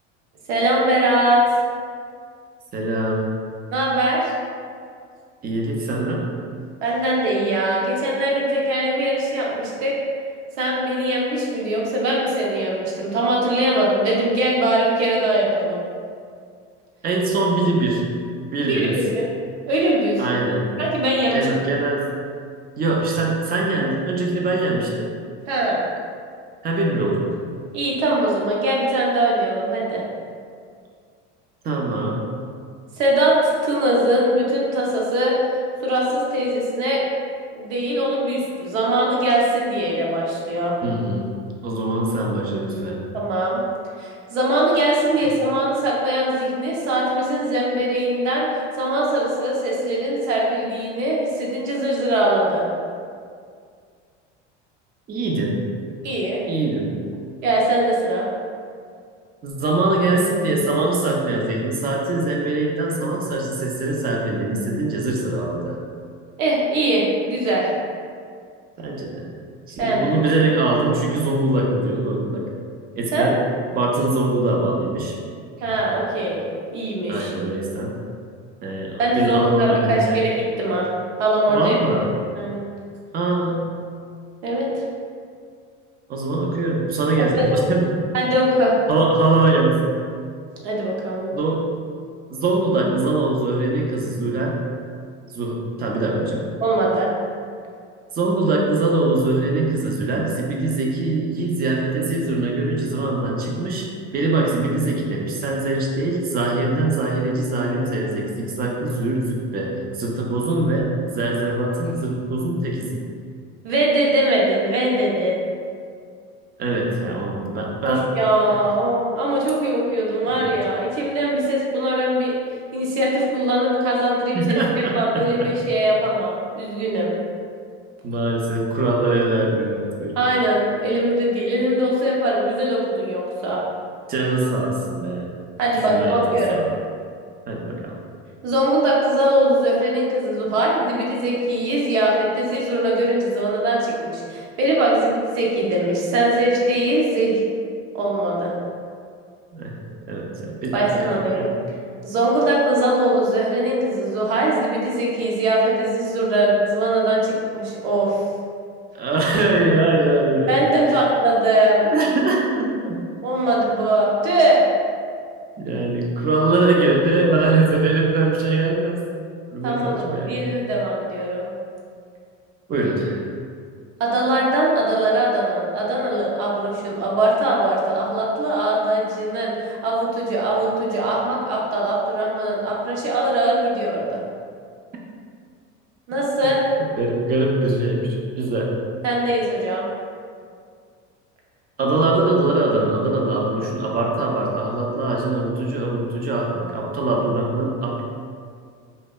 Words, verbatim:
Selam Berat. Selam. Ne haber? İyilik senden. Benden de iyi ya. Geçenlerde bir tekerleme yarışı yapmıştık. Sen beni yenmiş miydin yoksa ben mi seni yenmiştim? Tam hatırlayamadım. Dedim gel bari bir kere daha yapalım. En son biri bir. Bir Bir bir. mi? Öyle mi diyorsun? Aynen. Sanki ben Genel, yenmiştim. genel. Yok sen, sen yendin. Öncekini ben yenmiştim. Ha. Ha bir bir olduk. İyi tamam o zaman. Gel bir tane daha oynayalım hadi. Tamam. Sedat Tınaz'ın bütün tasası suratsız teyzesine değil onun bir üstü. Zamanı gelsin diye başlıyor. Hı hı. O zaman sen başla lütfen. Tamam. Zamanı gelsin diye zamanı saklayan zihni, saatimizin zembereğinden saman sarısı seslerin serpildiğini hissedince zır zır ağladı. İyiydi. İyi. İyiydi. Gel sen de sıra. Zamanı gelsin diye samanı saklayan zihni, saatin zembereğinden saman saçlı sesleri serpildiğini hissedince zır zır ağladı. Eh iyi. Güzel. Bence de. Şimdi Sen. bunu bilerek aldım çünkü Zonguldak oluyor. Zonguldak. Eskiden Sen? Bartın Zonguldak'a bağlıymış. Ha okey. İyiymiş. Aynen o yüzden. Ee, Ben de bir Zonguldak'a aldım. birkaç kere gittim ha. Halam oradaydı. Valla. Hı. Aa, Evet. o zaman okuyorum. Sana gelsin. Hadi oku. Hala, halama gelsin. Hadi bakalım. Do Zonguldaklı Zaloğlu Zöhre'nin kızı Zülen. Zuh tabi bir dakika hocam. Olmadı. Zonguldaklı Zaloğlu Zöhre'nin kızı Zülen, Zibidi Zeki'yi ziyarette zil zurna görünce zamanından çıkmış. Beri bak Zibidi Zeki demiş, sen zerç değil, zahirinden zahireci zalim zevzek, zikzaklı züğür züppe, zırtıbozun ve zerzevatın zırtıbozun tekisin. Ve de demedin, ve dedi. Evet, ya, ben, ben... Ya ama çok iyi okuyordum var ya. İçimden bir ses buna ben bir inisiyatif kullanıp kazandırayım seni yapmam. Böyle bir şey yapamam. Üzgünüm. Maalesef kurallara el vermiyorum. Aynen. Elimde değil. Elimde olsa yaparım. Güzel okudun yoksa. Canın sağ olsun be. Hadi bakalım okuyorum. Hadi bakalım. Zonguldaklı Zaloğlu Zöhre'nin kızı Zuhal, Zibidi Zeki'yi ziyafette zil zurna görünce zıvanadan çıkmış. Beri bak Zibidi Zeki demiş. Sen zevç değil, zil. Olmadı. Evet. Baştan alıyorum. Zonguldaklı Zaloğlu Zöhre'nin kızı Zuhal, Zibidi Zeki'yi ziyafette zil zurna zıvanadan çıkmış. Of. Ay, ay, ay. Ben de patladım. Olmadı bu. Tüh. Yani kurallara göre maalesef elimden bir şey gelmez. Tamam, bir devam ediyorum. Buyurun. Adalardan adalara adanan, Adanalı avruşun, abartı abartı, ahlaklı ağdacının, avutucu, avutucu, ahmak, aptal, Abdurrahman'ın apraşı ağır ağır gidiyordu. Nasıl? Garip, garip bir şeymiş. Güzel. Sendeyiz hocam. Adalardan adalara adanan, Adanalı avruşun, abartı abartı, ahlaklı ağacın, avutucu, avutucu, ahmak, aptal, Abdurrahman'ın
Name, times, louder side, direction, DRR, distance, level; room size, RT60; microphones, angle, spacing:
voice 1, 0.5-1.4 3.7-4.3 6.8-9.9 10.6-15.8 18.6-19.3 19.7-20.4 20.8-21.5 25.5-25.8 27.7-30.0 33.0-35.3 35.8-37.0 37.6-40.8 43.1-43.6 44.0-48.5 48.7-52.6 56.0-56.4 57.4-58.3 66.4-67.6 69.8-70.1 73.1-73.3 75.6-76.4 76.7-77.3 79.0-80.9 81.2-81.8 82.3-82.6 84.4-84.8 87.3-87.4 88.1-88.7 90.6-91.3 96.6-97.1 113.6-115.4 117.8-122.3 122.7-127.1 130.2-133.6 135.6-136.6 138.4-147.4 147.9-148.5 150.7-151.8 152.0-158.2 160.5-161.9 163.2-164.6 169.6-171.5 174.0-184.2 186.1-186.6 189.0-189.9, right 1 dB, 80° right, -3 dB, 0.7 m, -21 dB
voice 2, 2.7-3.3 5.4-6.2 17.0-18.1 18.5-19.1 20.2-20.7 21.3-22.2 22.8-25.1 26.6-27.3 31.6-32.3 40.8-43.0 55.1-55.7 56.5-57.0 59.4-65.8 68.8-69.3 69.7-72.5 73.0-73.4 73.7-75.2 75.6-75.7 77.1-78.0 78.6-80.2 81.5-82.1 83.1-83.6 86.1-88.1 88.9-90.0 91.3-91.8 92.3-94.6 95.3-96.5 98.1-113.0 116.6-118.1 118.5-118.6 120.3-120.6 124.3-125.6 128.0-130.2 134.1-135.3 135.9-136.7 137.5-138.0 149.5-149.7 150.1-151.5 158.9-161.0 161.8-163.1 165.6-169.0 169.5-170.4 172.7-173.2 187.0-188.8 191.8-198.0, right 2 dB, 25° right, -1 dB, 0.4 m, -22 dB
2.7 x 2.1 x 2.2 m, 2.1 s
hypercardioid pair, 95°, 35 cm